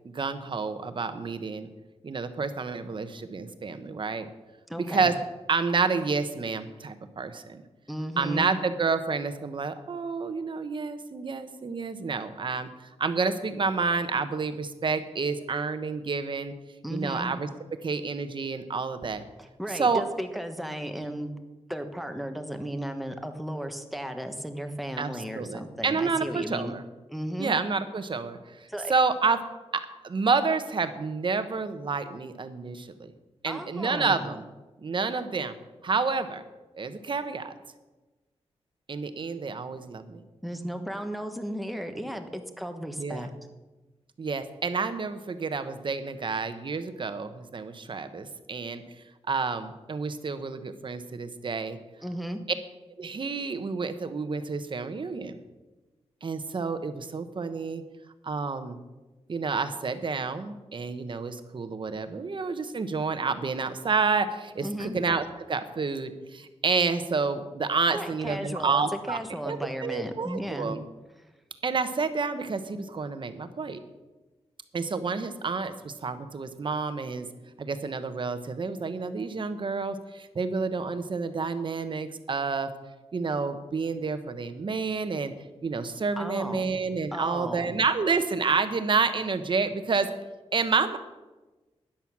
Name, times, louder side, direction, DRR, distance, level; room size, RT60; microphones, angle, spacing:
voice 1, 0.0-1.7 2.0-4.3 4.9-5.1 5.5-7.6 8.2-12.7 13.0-16.5 16.9-17.5 17.8-19.2 19.7-20.0 25.0-26.8 27.4-29.4 30.0-33.1 33.4-34.4 34.8-35.6 35.8-36.4 36.7-37.5 38.9-40.2 43.0-43.3 44.2-48.8 49.3-51.8 53.0-55.4 56.2-57.8 58.2-58.8 59.3-69.2 69.4-69.6 69.8-70.8 71.6-73.8 74.7-77.3 77.6-82.7 83.1-85.3 85.6-90.1 90.5-91.0, right 4 dB, 45° right, 10 dB, 1.1 m, -29 dB
voice 2, 4.7-5.1 7.9-8.5 16.8-17.3 19.4-21.4 21.7-26.7 27.1-27.6 28.7-28.9 33.5-34.3 40.4-43.3 52.0-52.4 64.6-65.0 67.9-70.7 86.2-86.7 87.1-87.7, equal, ahead, 6 dB, 1.3 m, -35 dB
13.0 x 10.0 x 6.1 m, 1.1 s
wide cardioid pair, 130°, 11 cm